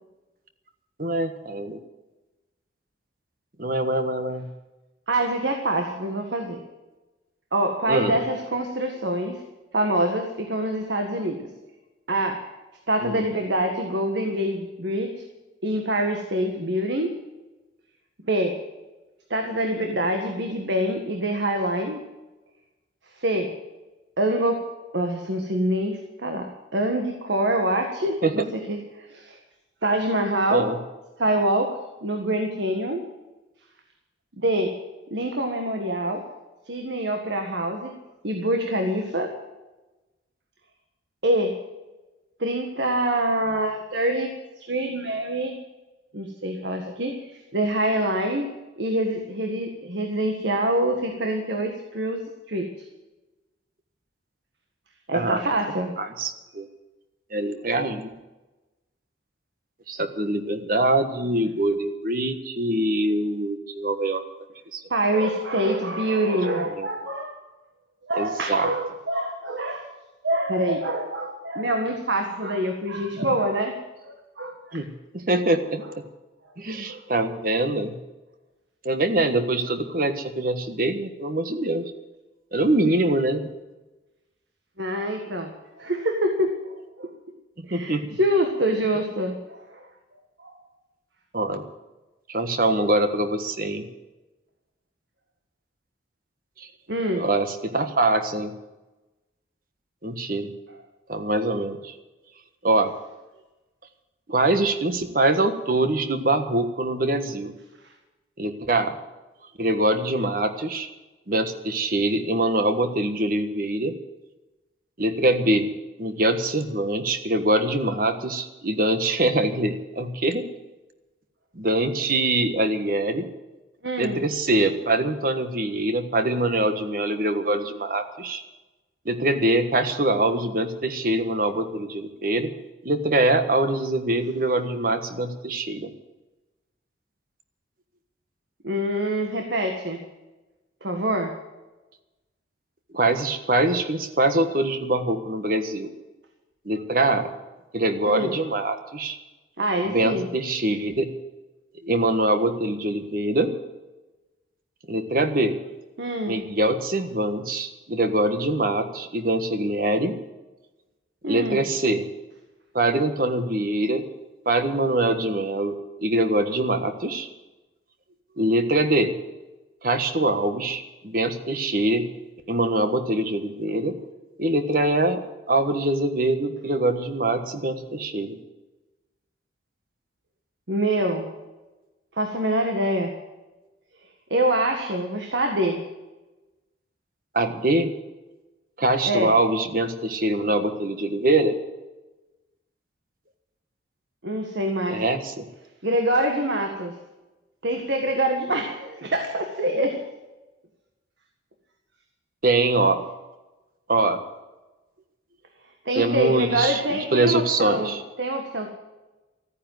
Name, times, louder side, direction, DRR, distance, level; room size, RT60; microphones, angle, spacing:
voice 1, 1.0-1.8 3.6-4.5 7.9-8.2 13.0-13.3 28.2-28.4 30.5-30.8 55.1-55.4 56.0-56.7 57.3-58.1 59.9-64.2 64.7-64.8 66.7-66.9 68.1-68.7 74.7-74.8 75.1-75.8 76.6-77.9 78.8-81.9 82.5-83.4 87.6-88.2 91.3-91.7 92.3-93.8 96.6-96.7 97.1-98.5 100.0-100.5 101.1-101.9 102.6-102.9 104.3-107.5 108.4-109.0 109.6-110.9 111.3-114.0 115.0-115.7 116.0-120.4 121.5-123.3 124.0-128.4 129.0-132.5 132.8-135.9 142.9-145.9 146.6-147.3 147.7-149.2 149.8-151.1 151.8-153.5 154.9-155.6 156.3-160.1 161.3-162.0 162.7-164.0 164.4-167.3 168.4-169.1 169.8-172.1 172.5-173.9 174.4-178.4 187.3-187.9 188.8-191.6 194.9-195.4 202.4-203.0 203.9-204.2 206.0-208.0, right 2 dB, 50° right, 8 dB, 1.4 m, -23 dB
voice 2, 5.1-6.6 7.5-9.4 9.7-11.5 12.1-12.4 12.9-15.2 15.6-17.1 18.2-18.6 19.3-22.0 23.2-23.5 24.2-24.6 24.9-26.5 26.7-29.4 29.8-30.7 31.2-31.7 32.0-33.0 34.4-34.7 35.1-36.2 36.7-37.9 38.2-39.3 41.2-41.5 42.4-44.3 44.6-45.5 46.1-48.5 48.8-52.2 52.5-52.7 55.1-55.9 64.9-67.4 68.0-69.9 70.2-73.8 74.1-74.8 76.9-77.0 84.8-85.5 85.8-87.1 87.7-89.9 90.4-90.6 96.9-97.2 123.8-124.2 138.6-140.0 140.8-141.3 148.1-148.3 149.6-150.3 156.0-156.4 161.2-161.6 180.7-181.3 182.2-183.1 184.3-185.8 189.0-189.3 194.2-195.0 195.8-196.9 197.6-200.0 205.9-208.7, right 1 dB, 75° right, 4 dB, 1.7 m, -25 dB
14.5 x 9.8 x 9.5 m, 1.1 s
head